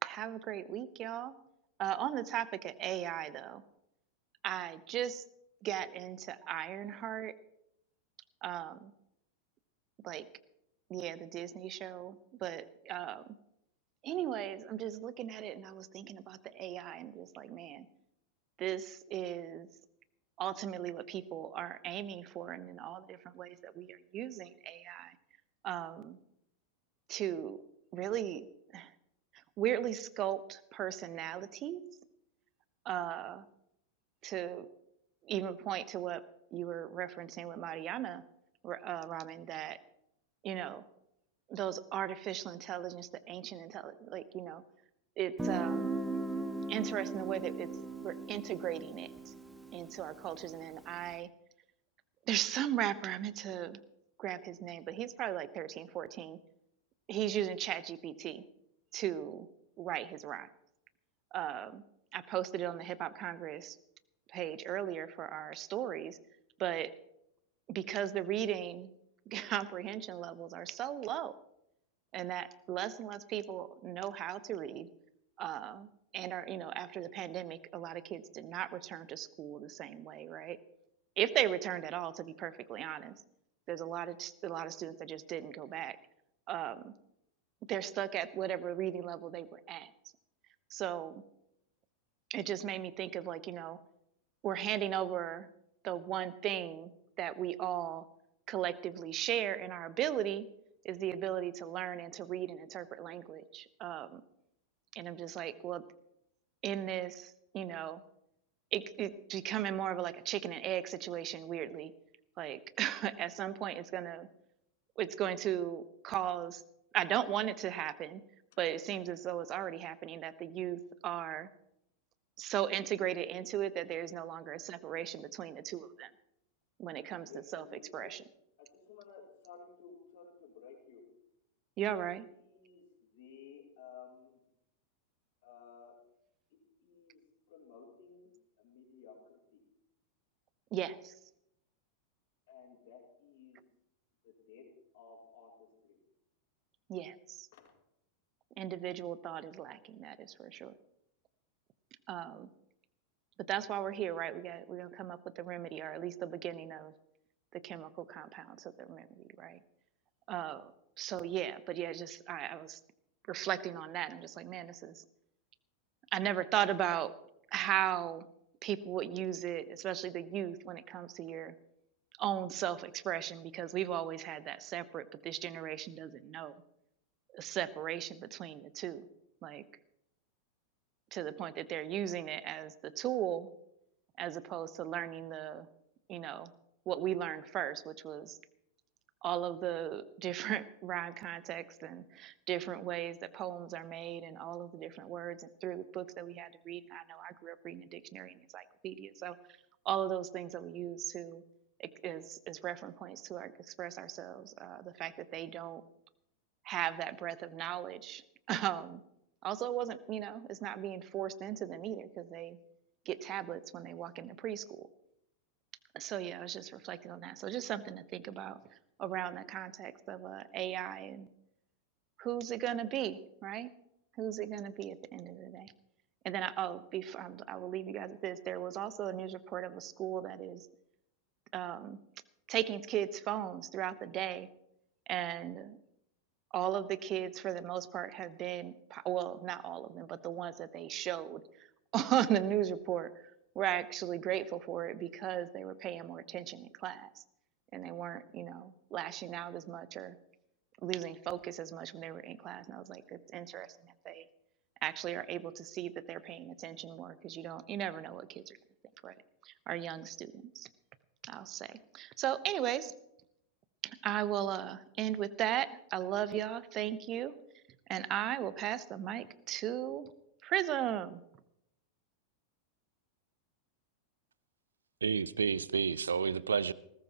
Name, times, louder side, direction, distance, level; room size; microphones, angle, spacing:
voice 1, 0.0-1.3 1.8-3.6 4.4-5.2 5.6-7.3 8.4-8.9 10.0-10.3 10.9-13.3 14.0-17.9 18.6-19.7 20.4-25.2 25.6-26.2 27.1-27.6 27.9-28.5 28.7-28.9 29.6-31.8 32.8-33.5 34.2-34.7 35.2-36.2 36.5-38.2 38.6-39.8 40.4-40.8 41.5-44.6 45.2-45.9 46.7-47.7 48.0-49.3 49.7-51.3 52.3-53.8 54.2-56.4 57.1-58.4 58.9-59.5 59.8-60.5 61.3-61.8 62.1-63.8 64.3-66.2 66.6-66.9 67.7-68.9 69.3-71.3 72.1-74.9 75.4-80.6 81.2-83.1 83.7-86.0 86.5-86.9 87.7-89.9 90.7-91.2 92.3-93.8 94.4-95.5 95.8-98.1 98.5-100.5 100.8-104.2 104.9-105.8 106.6-108.0 108.7-111.9 112.4-114.3 115.0-116.6 116.9-118.2 118.6-121.5 122.4-126.1 126.8-127.6 127.9-128.2 131.8-132.2 140.7-141.1 146.9-147.5 148.6-150.7 152.1-152.5 153.5-156.9 157.5-159.6 160.3-160.7 161.0-162.8 163.3-165.0 166.1-167.1 167.5-168.3 168.6-171.5 172.2-176.5 177.3-179.1 179.4-179.6 181.1-183.5 184.2-185.7 186.1-186.5 186.9-188.4 189.2-199.3 199.8-201.4 201.8-205.8 206.6-208.2 208.5-209.0 209.4-212.6 213.0-214.9 215.9-221.3 222.2-223.7 224.2-225.7 226.2-230.7 231.5-232.0 232.5-234.5 235.1-235.8 236.5-241.7 241.9-243.2 243.5-247.2 247.7-250.2 250.8-254.2 254.8-258.6 259.0-259.2 259.4-260.7 261.2-262.9 263.8-267.3 267.9-270.1 270.4-271.2, right 11 dB, 35° right, 1.0 m, -37 dB
Guitar, 45.4-50.9, right 2 dB, 5° right, 1.2 m, -38 dB
voice 2, 127.2-128.2 128.6-131.1 132.0-134.4 135.4-136.0 136.5-139.6 142.5-143.6 144.2-146.0 147.5-147.7, left 6 dB, 50° left, 5.4 m, -55 dB
voice 3, 275.0-276.7, right 6 dB, 70° right, 0.5 m, -30 dB
20.5 x 18.0 x 3.0 m
figure-of-eight pair, 90°, 0 cm